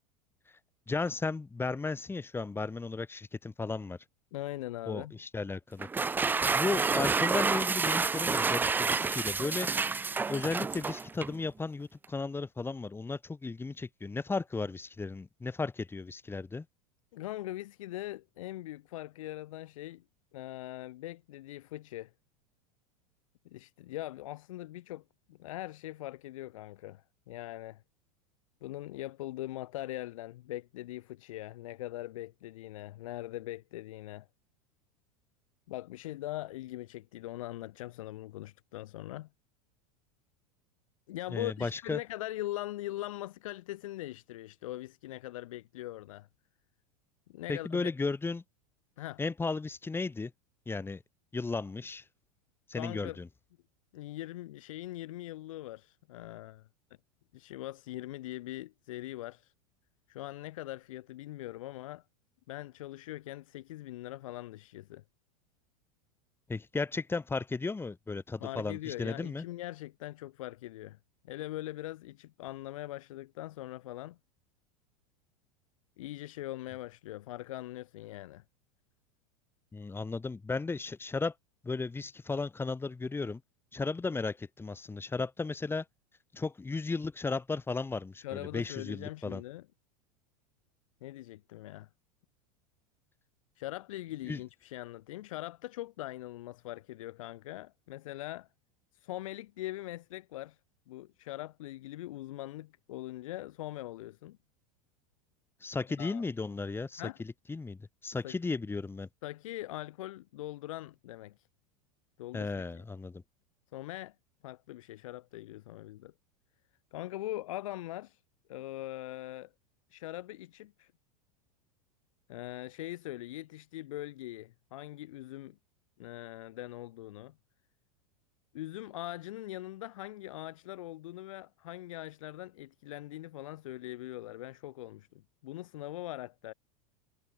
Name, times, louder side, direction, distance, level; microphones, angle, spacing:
voice 1, 0.9-4.0 4.9-5.9 6.5-9.7 10.3-16.7 41.3-42.0 47.5-48.4 49.2-50.3 50.7-51.0 51.3-52.0 52.7-53.3 66.5-69.4 79.7-81.3 81.6-83.4 83.7-85.8 86.3-89.4 94.3-94.4 105.6-109.1 112.3-113.2, left 3 dB, 10° left, 2.1 m, -35 dB
voice 2, 4.3-5.2 17.1-20.0 20.3-22.1 23.4-27.8 28.6-34.3 35.7-39.3 41.1-46.3 47.3-47.9 49.0-49.2 52.7-53.2 53.9-56.7 57.3-59.5 60.1-62.0 62.5-65.0 68.4-71.0 71.2-74.2 76.0-78.4 88.2-89.7 91.0-91.9 93.6-98.5 98.9-100.6 100.9-104.4 106.0-106.2 107.0-107.2 108.2-108.3 109.2-111.5 112.2-112.8 113.7-114.1 114.4-116.1 116.9-118.2 118.5-119.5 119.9-120.9 122.3-125.6 126.0-127.3 128.5-136.5, left 16 dB, 60° left, 4.3 m, -41 dB
sound 1, 5.8-11.4, right 4 dB, 10° right, 0.5 m, -29 dB
figure-of-eight pair, 85°, 19 cm